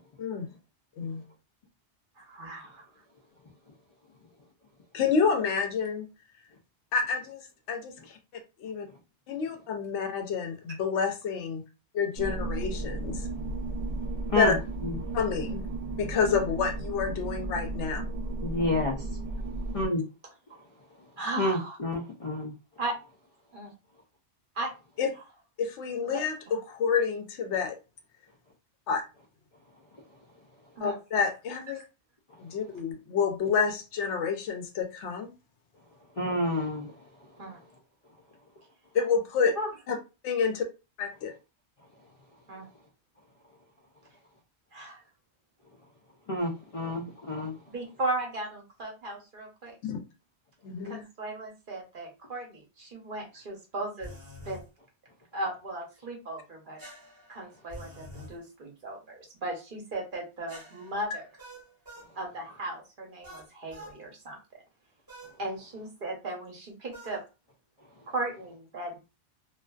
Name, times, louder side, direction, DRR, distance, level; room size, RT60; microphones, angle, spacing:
voice 1, 2.2-2.9 21.2-21.8 22.8-22.9 23.5-23.7 24.5-24.7 25.1-25.2 26.0-26.6 30.8-31.0 31.7-31.8 37.4-37.6 39.5-39.7 42.5-42.7 44.7-45.0 47.7-49.8 50.8-54.1 54.5-54.6 55.3-56.8 57.3-61.2 62.2-64.4 65.4-67.2 68.1-69.0, right 2 dB, 50° right, 0 dB, 0.9 m, -36 dB
voice 2, 4.9-6.1 6.9-7.4 7.7-7.9 8.6-8.9 9.3-11.6 11.9-13.2 14.4-14.5 15.1-15.6 16.0-18.0 25.0-25.1 25.6-27.8 28.9-29.0 30.8-31.8 32.4-35.3 38.9-39.5 39.9-40.0 40.2-40.6 41.0-41.3 49.8-50.0 50.6-51.0, left 6 dB, 80° left, 6 dB, 0.9 m, -28 dB
sound 1, 12.2-19.9, right 2 dB, 80° right, 0.9 m, -34 dB
voice 3, 14.3-15.0 18.4-19.1 19.7-20.0 21.4-22.5 36.2-36.9 46.3-47.6, left 1 dB, 60° left, -1 dB, 0.3 m, -29 dB
sound 2, 54.0-54.7 56.8-58.3 60.5-62.1 63.2-64.0 65.1-65.4 66.9-67.2, equal, 25° right, 0.6 m, -47 dB
2.4 x 2.4 x 2.2 m, 0.29 s
omnidirectional pair, 1.2 m